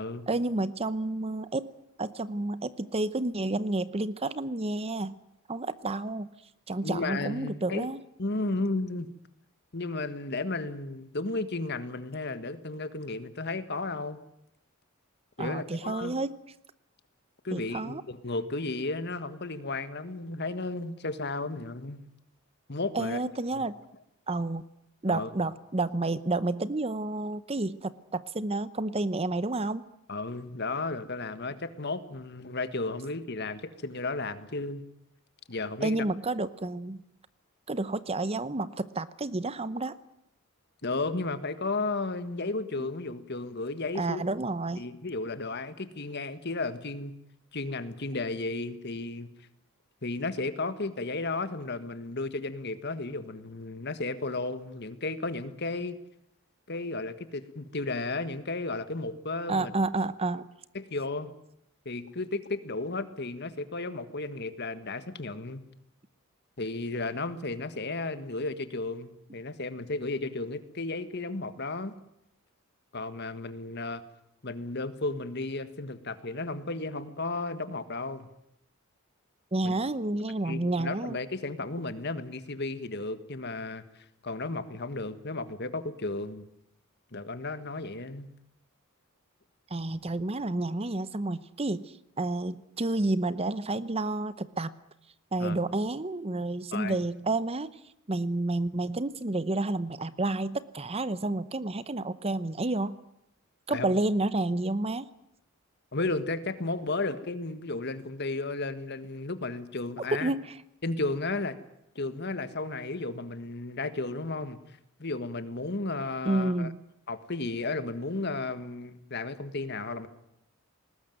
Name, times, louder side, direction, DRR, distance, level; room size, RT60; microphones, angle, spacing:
voice 1, 0.3-1.7 2.0-5.2 5.5-6.3 6.7-8.0 15.4-16.4 17.5-18.0 22.9-23.7 24.3-24.6 25.0-29.8 35.8-37.0 37.7-40.0 42.8-42.9 43.9-44.9 59.5-60.5 79.5-81.2 89.7-94.7 95.3-97.7 98.1-103.0 103.7-105.1 110.2-110.6 116.2-116.8, right 2 dB, 30° right, 15 dB, 0.8 m, -30 dB
voice 2, 6.8-7.9 8.2-9.1 9.7-14.2 15.4-16.2 17.4-22.0 22.7-23.2 23.6-23.7 25.0-25.3 30.1-34.8 35.5-36.0 40.8-44.2 44.8-47.1 47.5-49.3 50.0-56.0 56.7-59.7 60.7-61.3 61.8-65.6 66.6-71.9 72.9-74.0 74.4-78.3 79.6-79.7 80.4-83.8 84.2-86.4 87.1-88.3 95.4-95.6 96.7-97.0 103.7-103.9 105.9-110.3 110.8-111.6 111.9-114.6 115.0-116.7 117.1-120.1, left 3 dB, 50° left, 12 dB, 1.6 m, -34 dB
21.0 x 19.5 x 9.3 m, 0.80 s
head